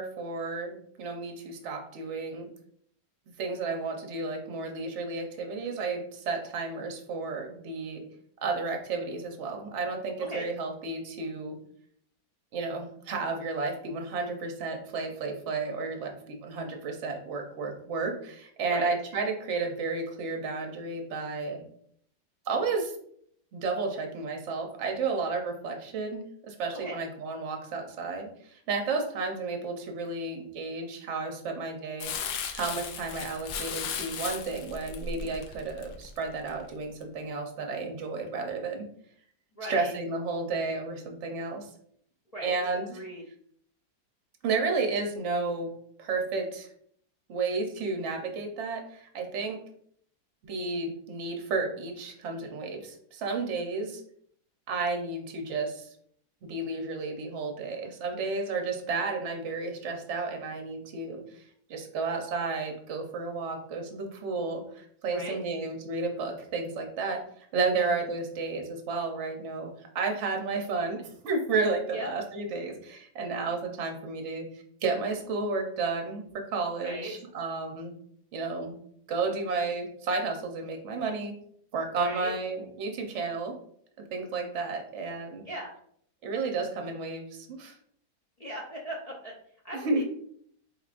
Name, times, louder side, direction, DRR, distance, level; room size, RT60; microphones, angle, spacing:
voice 1, 0.0-2.5 3.3-8.0 8.4-11.6 12.5-21.6 22.5-22.9 23.5-32.1 32.5-38.9 39.6-41.7 42.4-43.0 44.4-45.7 46.0-46.7 47.3-49.6 50.4-54.0 54.7-55.9 56.5-61.4 61.7-67.2 67.5-77.9 78.3-78.8 79.1-81.3 81.7-83.5 84.1-85.4 86.2-87.7 89.7-90.0, right 4 dB, 55° right, 3 dB, 0.9 m, -32 dB
Crumpling crinkling, 32.0-36.5 37.0-37.1, left 6 dB, 80° left, 1.2 m, -36 dB
voice 2, 39.6-39.9 42.3-43.3 65.1-65.4 67.7-67.8 71.9-72.1 76.8-77.1 82.0-82.3 85.4-85.7 88.4-89.3 89.6-90.0, right 1 dB, 55° left, -5 dB, 0.4 m, -38 dB
4.9 x 3.4 x 2.5 m, 0.64 s
omnidirectional pair, 1.8 m